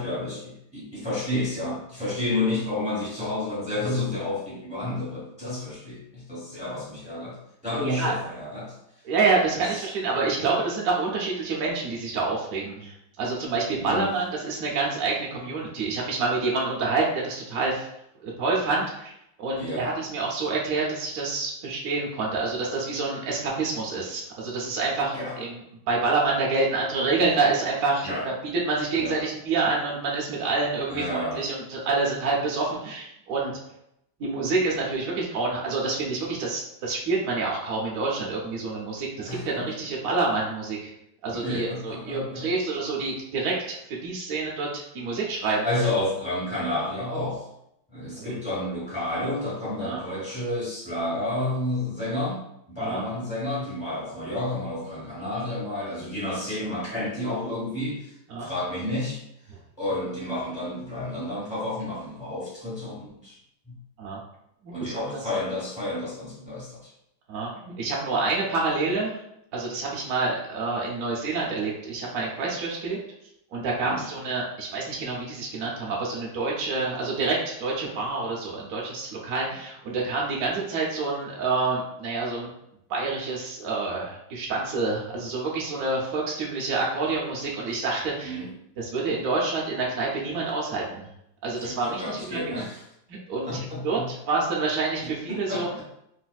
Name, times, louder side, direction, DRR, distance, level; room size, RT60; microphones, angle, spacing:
voice 1, 0.0-7.4 7.6-8.7 9.5-9.9 13.8-14.1 19.6-19.9 25.1-25.4 28.0-28.3 29.0-29.2 30.9-31.5 39.3-39.7 41.3-42.5 45.6-47.4 47.9-52.4 52.7-58.1 58.4-59.2 59.8-63.4 64.7-66.9 73.8-74.0 88.2-88.5 91.6-92.8 93.4-94.1 95.0-95.8, left 1 dB, 10° right, -7 dB, 0.4 m, -30 dB
voice 2, 7.7-8.1 9.0-17.9 18.2-19.1 19.4-25.6 25.9-28.3 28.6-33.5 34.2-40.9 41.2-45.7 48.2-48.3 49.8-50.0 52.8-53.0 58.3-58.5 59.5-59.6 64.0-64.2 64.6-65.2 67.3-69.2 69.5-73.0 73.5-82.5 82.9-88.4 88.8-91.0 91.4-92.7 93.1-95.7, right 3 dB, 65° right, -3 dB, 0.9 m, -27 dB
4.0 x 2.5 x 2.3 m, 0.78 s
omnidirectional pair, 2.0 m